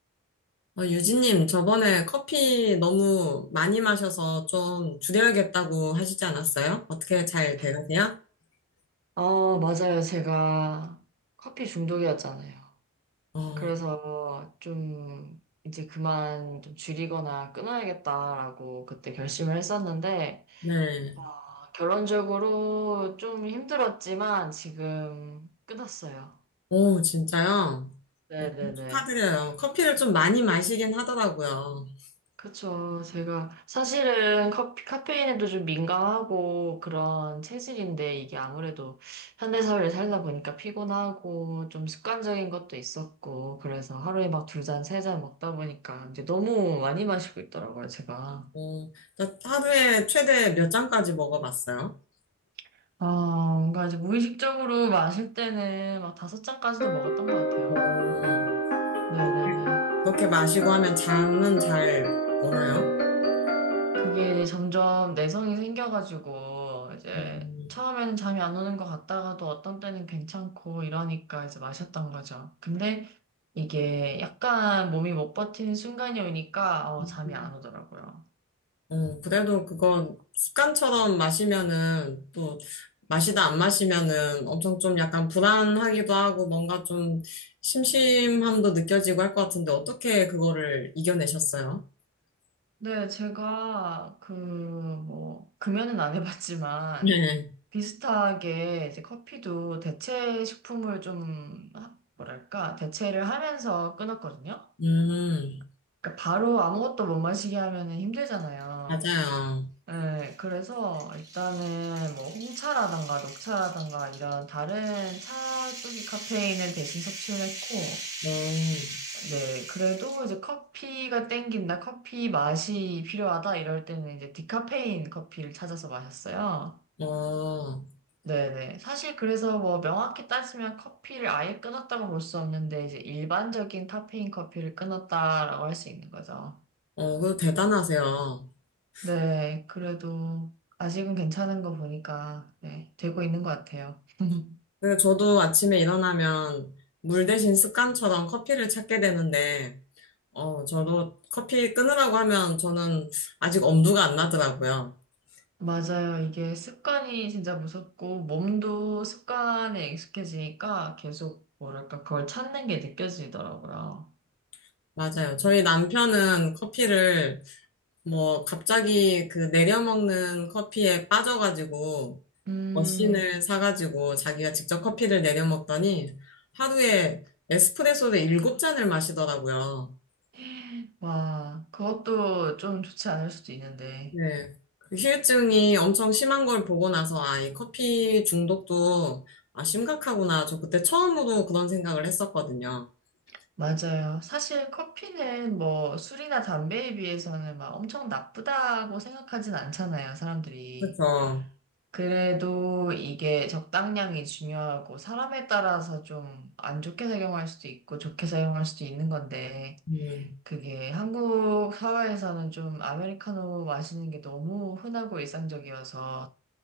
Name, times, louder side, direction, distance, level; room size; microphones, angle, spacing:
voice 1, 0.8-8.1 13.3-13.7 20.6-21.2 26.7-27.9 28.6-31.9 48.5-48.9 49.2-51.9 57.7-58.5 59.5-59.6 60.0-62.1 62.4-62.9 67.1-67.7 77.3-77.5 78.9-80.1 80.6-91.8 97.0-97.5 104.8-105.6 108.9-109.7 118.2-119.0 127.0-127.9 137.0-138.5 139.0-139.1 144.8-146.7 147.0-149.8 150.4-154.9 165.0-167.4 168.1-172.2 172.7-176.2 176.6-177.2 177.5-179.9 184.1-184.5 184.9-189.2 189.5-192.9 200.8-201.5 209.9-210.3, left 4 dB, 75° left, 0.7 m, -25 dB
voice 2, 9.2-11.0 11.4-12.7 13.6-15.4 15.6-20.8 21.2-26.4 28.3-29.1 32.4-48.5 53.0-57.9 59.1-59.8 64.0-73.1 73.6-78.2 92.8-97.1 97.7-104.7 106.0-109.0 109.9-118.0 119.1-126.8 128.2-136.6 139.0-140.5 140.8-144.6 155.6-164.1 172.5-173.2 180.3-184.2 193.6-201.0 201.9-209.8 210.0-216.3, right 4 dB, 45° right, 0.4 m, -30 dB
sound 1, 56.8-64.4, right 1 dB, 40° left, 1.7 m, -27 dB
sound 2, 108.2-108.7 109.1-109.2 110.2-120.3, right 3 dB, 15° right, 0.8 m, -40 dB
3.2 x 2.7 x 3.5 m
head